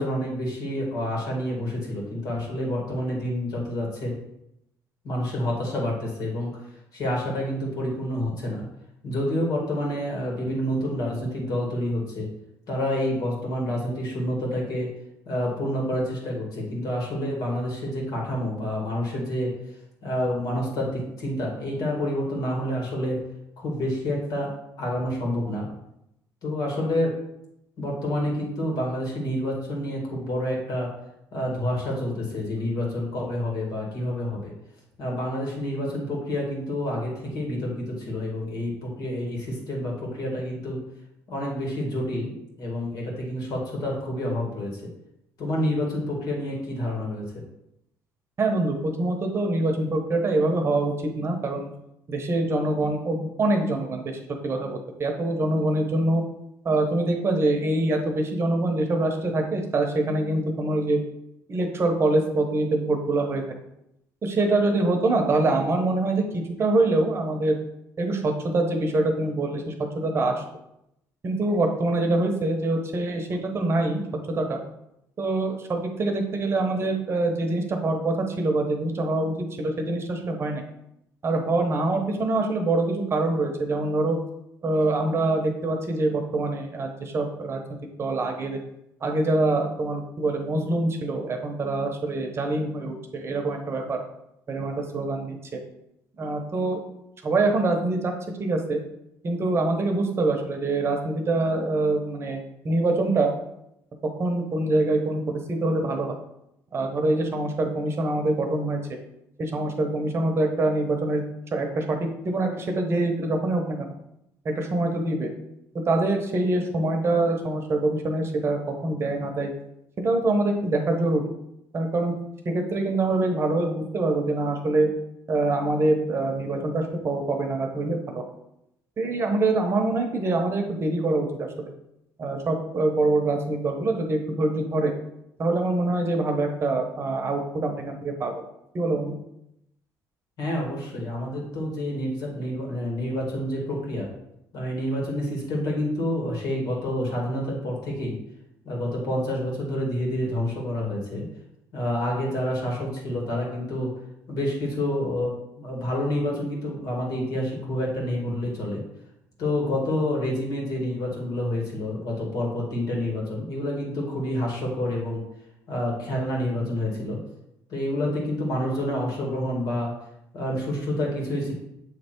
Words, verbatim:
অনেক বেশি অ আশা নিয়ে বসেছিল। কিন্তু আসলে বর্তমানে দিন যত যাচ্ছে মানুষের হতাশা বাড়তেছে এবং সেই আশাটা কিন্তু পরিপূর্ণ হচ্ছে না। যদিও বর্তমানে আ বিভিন্ন নতুন রাজনৈতিক দল তৈরি হচ্ছে। তারা এই বর্তমান রাজনৈতিক শূন্যতাটাকে আ পূর্ণ করার চেষ্টা করছে। কিন্তু আসলে বাংলাদেশের যে কাঠামো বা মানুষের যে আ মনস্তাত্ত্বিক চিন্তা, এইটা পরিবর্তন না হলে আসলে খুব বেশি একটা আগানো সম্ভব না। তো আসলে বর্তমানে কিন্তু বাংলাদেশের নির্বাচন নিয়ে খুব বড় একটা আ ধোঁয়াশা চলতেছে যে নির্বাচন কবে হবে বা কিভাবে হবে। আ বাংলাদেশের নির্বাচন প্রক্রিয়া কিন্তু আগে থেকেই বিতর্কিত ছিল এবং এই প্রক্রিয়া এই সিস্টেম বা প্রক্রিয়াটা কিন্তু অনেক বেশি জটিল এবং এটাতে কিন্তু স্বচ্ছতার খুবই অভাব রয়েছে। তোমার নির্বাচন প্রক্রিয়া নিয়ে কি ধারণা রয়েছে? হ্যাঁ বন্ধু, প্রথমত তো নির্বাচন প্রক্রিয়াটা এভাবে হওয়া উচিত না। কারণ দেশের জনগণ ও অনেক জনগণ, দেশে সত্যি কথা বলতে কি, এত জনগণের জন্য আহ, তুমি দেখবা যে এই এত বেশি জনগণ যেসব রাষ্ট্রে থাকে তারা সেখানে কিন্তু তোমার ওই যে ইলেকট্রাল কলেজ পদ্ধতিতে ভোটগুলো হয়ে থাকে। তো সেটা যদি হতো না, তাহলে আমার মনে হয় যে কিছুটা হইলেও আমাদের একটু স্বচ্ছতার যে বিষয়টা তুমি বললে সেই স্বচ্ছতাটা আসতো। কিন্তু বর্তমানে যেটা হয়েছে যে হচ্ছে সেটা তো নাই, স্বচ্ছতাটা। তো সব দিক থেকে দেখতে গেলে আমাদের আহ, যে জিনিসটা হওয়ার কথা ছিল বা যে জিনিসটা হওয়া উচিত ছিল সেই জিনিসটা আসলে হয় নাই। আর হওয়া না হওয়ার পিছনেও আসলে বড় কিছু কারণ রয়েছে। যেমন ধরো, আহ, আমরা দেখতে পাচ্ছি যে বর্তমানে আহ, যেসব রাজনৈতিক দল আগে আগে যারা তোমার কি বলে মজলুম ছিল, এখন তারা আসলে জালিম হয়ে উঠছে, এরকম একটা ব্যাপার, এরকম একটা স্লোগান দিচ্ছে। আহ, তো সবাই এখন রাজনীতি চাচ্ছে, ঠিক আছে, কিন্তু আমাদেরকে বুঝতে হবে আসলে যে রাজনীতিটা আহ, মানে নির্বাচনটা কখন কোন জায়গায় কোন পরিস্থিতি হলে ভালো হয়। আহ, ধরো এই যে সংস্কার কমিশন আমাদের গঠন হয়েছে, সেই সংস্কার কমিশনও তো একটা নির্বাচনের স- একটা সঠিক যে কোনো একটা, সেটা যে যখনই হোক না কেন, একটা সময় তো দিবে। তো তাদের সেই যে সময়টা সংস্কার কমিশনের, সেটা কখন দেয় না দেয় সেটাও তো আমাদের একটু দেখা জরুরি। তার কারণ সেক্ষেত্রে কিন্তু আমরা বেশ ভালোভাবে বুঝতে পারবো যে না আসলে আহ, আমাদের আহ, নির্বাচনটা আসলে ক- কবে নাগাদ হইলে ভালো হয়। এই আমাদের আমার মনে হয় কি যে আমাদের একটু দেরি করা উচিত আসলে। আহ, সব আহ, বড় বড় রাজনৈতিক দলগুলো যদি একটু ধৈর্য ধরে, তাহলে আমার মনে হয় যে ভালো একটা আউটপুট আমরা এখান থেকে পাবো। কি বলো বন্ধু? হ্যাঁ, অবশ্যই আমাদের তো যে নির্জা- নির্বা- আহ, নির্বাচন যে প্রক্রিয়া বা এই নির্বাচনের সিস্টেমটা কিন্তু সেই গত স্বাধীনতার পর থেকেই আহ, গত পঞ্চাশ বছর ধরে ধীরে ধীরে ধ্বংস করা হয়েছে। আহ, আগে যারা শাসক ছিল তারা কিন্তু বেশ কিছু আহ, ভালো নির্বাচন কিন্তু আমাদের ইতিহাসে খুব একটা নেই বললেই চলে। তো গত রেজিমে যে নির্বাচনগুলো হয়েছিল, গত পরপর তিনটা নির্বাচন, এগুলো কিন্তু খুবই হাস্যকর এবং আহ, খেলনা নির্বাচন হয়েছিল। তো এগুলাতে কিন্তু মানুষজনের অংশগ্রহণ বা আহ, সুষ্ঠুতা কিছুই ছিল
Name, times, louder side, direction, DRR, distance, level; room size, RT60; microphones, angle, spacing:
voice 1, 0.0-4.2 5.0-6.5 6.9-8.6 9.0-12.3 12.7-14.9 15.3-19.5 20.0-23.2 23.6-24.5 24.8-25.7 26.4-27.1 27.8-30.9 31.3-34.5 35.0-40.8 41.3-44.8 45.4-47.4 140.4-144.1 144.5-148.2 148.6-151.2 151.7-153.9 154.3-158.8 159.4-165.2 165.7-167.2 167.7-169.9 170.3-171.5, left 1 dB, 65° left, -2 dB, 2.3 m, -28 dB
voice 2, 48.4-51.7 52.1-56.2 56.6-61.0 61.5-63.5 64.2-67.6 68.0-70.4 71.2-74.0 74.3-74.6 75.2-80.6 81.2-84.2 84.6-87.6 88.0-88.6 89.0-94.0 94.5-95.6 96.2-96.8 97.2-98.1 98.4-98.8 99.2-103.3 104.2-106.1 106.7-108.8 109.4-111.2 111.5-113.9 114.4-115.3 115.8-119.5 120.0-121.2 121.7-122.1 122.4-124.9 125.3-128.2 129.0-131.5 132.2-134.9 135.4-138.4 138.7-139.2, right 2 dB, 35° right, 4 dB, 1.0 m, -25 dB
7.2 x 3.3 x 4.5 m, 0.82 s
cardioid pair, 95°, 7 cm